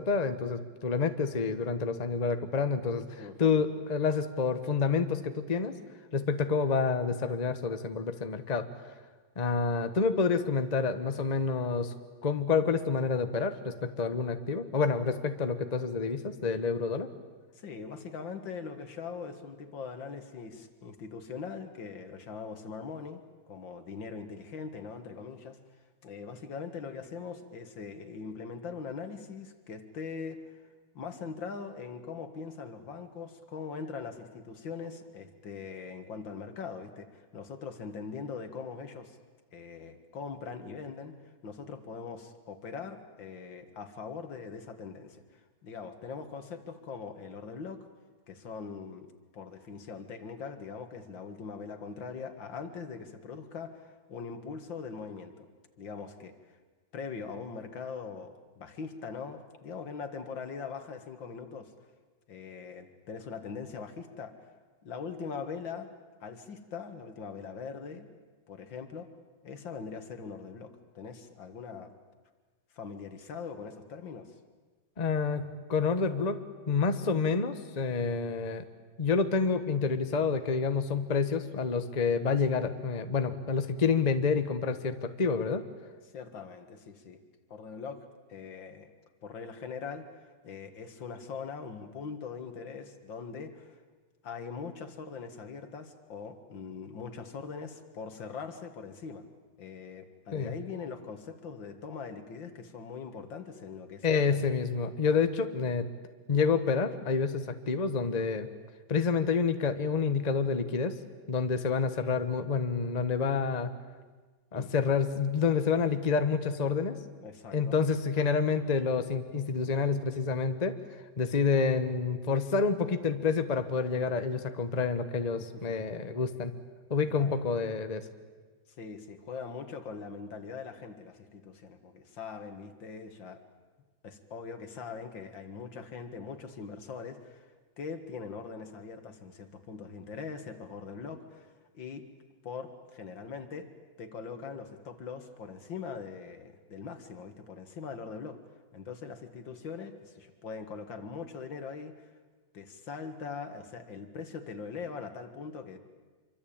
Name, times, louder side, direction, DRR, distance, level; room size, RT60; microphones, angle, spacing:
voice 1, 0.0-5.8 6.1-8.7 9.4-11.9 12.2-17.1 75.0-76.4 76.7-78.6 79.0-85.6 100.3-100.5 104.0-105.9 106.3-108.5 108.9-110.9 111.3-113.7 114.5-117.0 117.5-120.7 121.2-126.5 126.9-128.1, left 5 dB, 25° left, 9 dB, 1.1 m, -28 dB
voice 2, 3.2-3.5 17.6-25.6 26.0-30.6 30.9-39.2 39.5-41.2 41.4-47.8 48.3-49.1 49.3-55.5 55.8-56.3 56.9-61.7 62.3-64.3 64.8-65.9 66.2-68.1 68.5-69.1 69.4-72.0 72.7-74.3 82.4-82.7 86.1-87.2 87.5-88.9 89.2-93.8 94.2-99.2 99.6-104.4 114.5-114.7 117.2-117.8 125.4-125.8 127.1-127.4 128.8-133.4 134.0-142.0 142.4-143.7 144.0-148.4 148.7-152.1 152.5-155.8, left 5 dB, 80° left, 8 dB, 2.5 m, -42 dB
26.0 x 24.5 x 8.7 m, 1.4 s
omnidirectional pair, 2.0 m